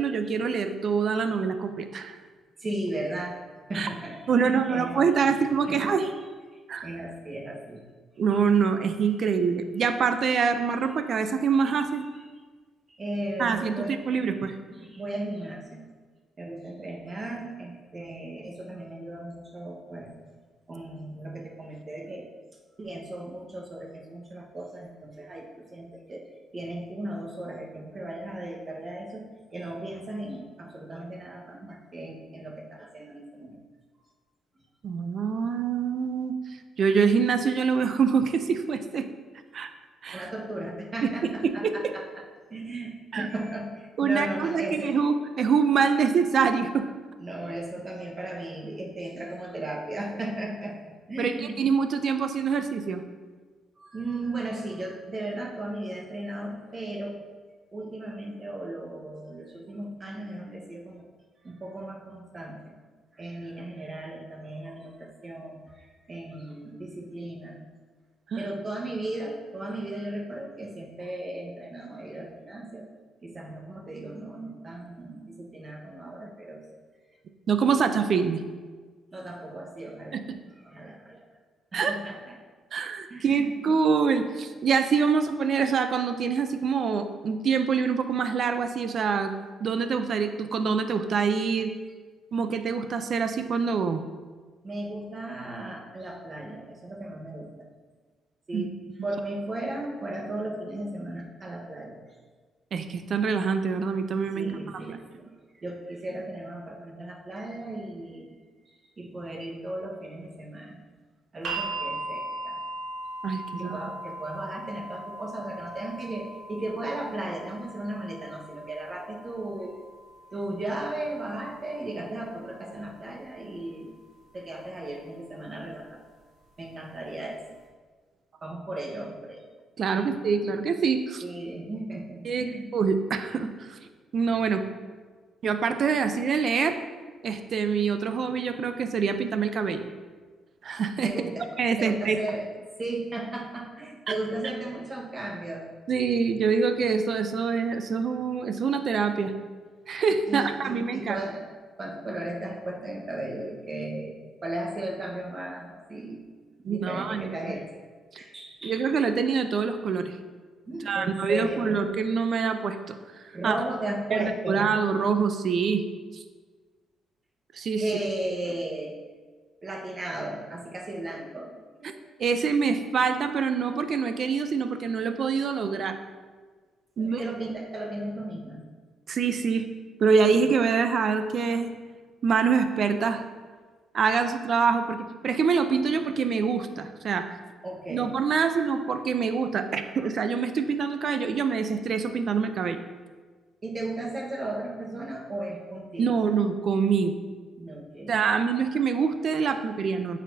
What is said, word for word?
Yo quiero leer toda la novela completa. Sí, ¿verdad? Uno no, no puede estar así como que, ay. Es así, es así. No, no, es increíble. Y aparte de armar rompecabezas, ¿qué más haces? Eh, ah, sí, en tu tiempo libre, pues. Voy al gimnasio. Me gusta entrenar. Este, eso también me ayuda mucho, pues, con lo que te comenté de que pienso mucho, sobrepienso mucho las cosas, entonces ahí tú sientes que tienes una o dos horas, el tiempo que vayas a dedicarle a eso, que no piensas en absolutamente nada más, más que en lo que estás haciendo en ese momento. Oh, yo, yo el gimnasio yo lo veo como que si fuese una tortura. Una no, cosa no, que es un, es un mal necesario. No, eso también para mí este, entra como terapia. ¿Pero es que tienes mucho tiempo haciendo ejercicio? Mm, bueno, sí, yo de verdad toda mi vida he entrenado, pero últimamente o lo, los últimos años hemos crecido como un poco más constante en líneas generales, también en alimentación, en disciplina. Pero toda mi vida, toda mi vida yo recuerdo que siempre he entrenado, he ido al gimnasio, quizás no, como te digo, no, no tan disciplinada como ahora, pero sí. No como Sacha Fitness. No, tampoco así, ojalá. ¡Qué cool! Y así vamos a poner, o sea, cuando tienes así como un tiempo libre un poco más largo así, o sea, ¿dónde te gusta ir? ¿Con dónde te gusta ir? ¿Cómo qué te gusta hacer así cuando...? Me gusta la playa, eso es lo que más me gusta. Sí, por mí fuera, fuera todos los fines de semana a la playa. Es que es tan relajante, ¿verdad? A mí también me sí, encanta sí. la playa. Yo quisiera tener un apartamento en la playa y, y poder ir todos los fines de semana. Algo que sea. Ay, qué que, puedas, que puedas bajar, tener todas tus cosas, o sea, que no tengas que ir y que puedas a la playa, tengas que hacer una maleta, no, sino que agarraste tu, tu llave, bajaste y llegaste a tu otra casa en la playa y te quedaste ahí el fin de semana relajado. Me encantaría eso. Vamos por ello, vamos por ello. Claro que sí, claro que sí. Sí. Qué cool. No, bueno, yo aparte de así de leer, este, mi otro hobby yo creo que sería pintarme el cabello. ¿Te gusta, me hacer, sí. ¿Te gusta hacerte muchos cambios? Sí, yo digo que eso, eso, es, eso, es, un, eso es una terapia. A mí me encanta. ¿Cuántos colores te has puesto en el cabello? ¿Qué, ¿Cuál ha sido el cambio más sí, no, que te has hecho? Yo creo que lo he tenido de todos los colores. O sea, no ha habido un color que no me haya puesto. Ah, te has puesto? Dorado, rojo, sí. Sí, sí. Eh, platinado, así casi blanco. Ese me falta, pero no porque no he querido, sino porque no lo he podido lograr. ¿Te lo pintas, te lo pintas tú misma? Sí, sí, pero ya dije que voy a dejar que manos expertas hagan su trabajo, porque, pero es que me lo pinto yo porque me gusta, o sea, okay. No por nada, sino porque me gusta. O sea, yo me estoy pintando el cabello y yo me desestreso pintándome el cabello. ¿Y te gusta hacérselo a otras personas o es contigo? No, no, conmigo. O sea, a mí no es que me guste la peluquería, no.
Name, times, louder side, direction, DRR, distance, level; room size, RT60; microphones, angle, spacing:
voice 1, 0.0-2.2 3.7-3.9 4.3-6.1 6.7-6.9 8.2-12.1 13.4-14.6 34.8-36.4 36.8-39.1 39.5-39.7 40.0-40.3 41.0-41.5 43.1-43.3 44.0-46.9 51.2-51.3 51.6-53.0 68.3-68.4 77.5-78.4 80.1-80.4 81.7-81.9 82.7-89.3 89.6-91.7 92.3-94.0 98.5-98.7 102.7-105.0 113.2-113.8 129.8-131.2 132.3-132.5 132.7-133.8 134.1-134.6 135.4-136.8 137.2-139.9 140.6-141.1 141.6-142.2 144.1-144.2 145.9-149.3 149.9-151.2 156.6-157.3 158.6-160.1 160.9-163.0 163.4-163.6 164.1-165.8 166.1-166.2 167.5-167.8 171.8-171.9 172.2-176.0 177.0-177.2 179.1-179.7 180.0-181.7 182.2-183.2 183.9-187.3 187.9-192.8 196.0-197.1 198.1-200.2, right 5 dB, 55° right, 8 dB, 0.5 m, -25 dB
voice 2, 2.6-3.4 3.7-4.9 5.3-5.4 5.7-5.9 6.5-7.8 12.0-12.3 12.9-14.0 14.2-14.3 14.6-15.8 16.4-20.1 20.7-22.3 22.8-26.2 26.5-29.2 29.5-33.6 40.1-42.1 42.5-45.0 47.2-50.8 51.1-51.6 53.8-57.2 57.7-61.0 61.4-62.7 63.1-67.6 68.4-72.8 73.2-76.6 79.1-80.2 80.6-81.2 81.7-82.3 83.1-83.5 94.6-97.7 98.5-98.7 99.0-102.0 104.3-108.4 108.6-110.8 111.3-112.6 113.6-119.7 120.3-123.9 124.3-126.0 126.6-127.4 128.4-129.4 130.0-130.1 131.2-132.7 141.0-141.5 141.8-142.5 142.8-145.7 150.2-151.5 151.8-154.1 154.4-156.2 156.6-157.7 158.2-159.0 160.7-161.8 163.3-164.7 167.8-169.0 169.6-171.9 177.0-178.6 187.6-188.1 193.6-196.4 197.6-198.1, right 1 dB, 35° right, -1 dB, 1.3 m, -36 dB
sound 1, 111.4-123.5 124.6-124.7, right 2 dB, 75° right, 1.4 m, -40 dB
9.0 x 4.2 x 2.7 m, 1.4 s
cardioid pair, 90°, 0 cm